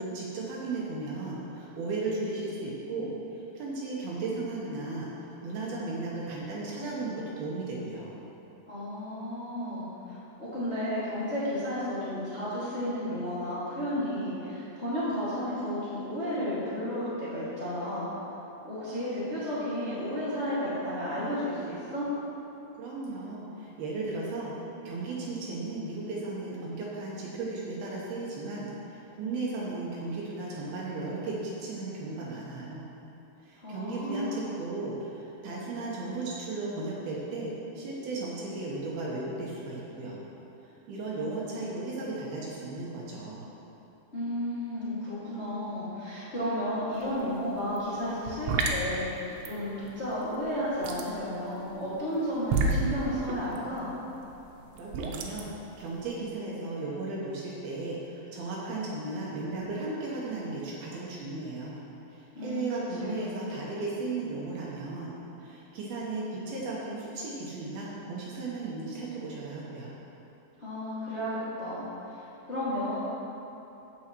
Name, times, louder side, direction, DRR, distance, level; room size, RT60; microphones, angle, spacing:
voice 1, 0.0-5.1 5.4-8.1 22.8-24.5 24.8-32.8 33.4-40.2 40.9-43.4 54.7-55.5 55.8-61.8 62.1-65.1 65.4-69.9, right 3 dB, 75° right, -5 dB, 2.5 m, -35 dB
voice 2, 8.7-18.1 18.6-22.1 33.6-34.4 44.1-53.9 62.3-62.6 62.9-63.3 70.6-73.0, equal, 55° left, -12 dB, 0.7 m, -33 dB
sound 1, 47.0-47.2 47.5-56.2, right 3 dB, 90° right, 3.0 m, -32 dB
14.5 x 6.2 x 3.0 m, 2.9 s
omnidirectional pair, 5.2 m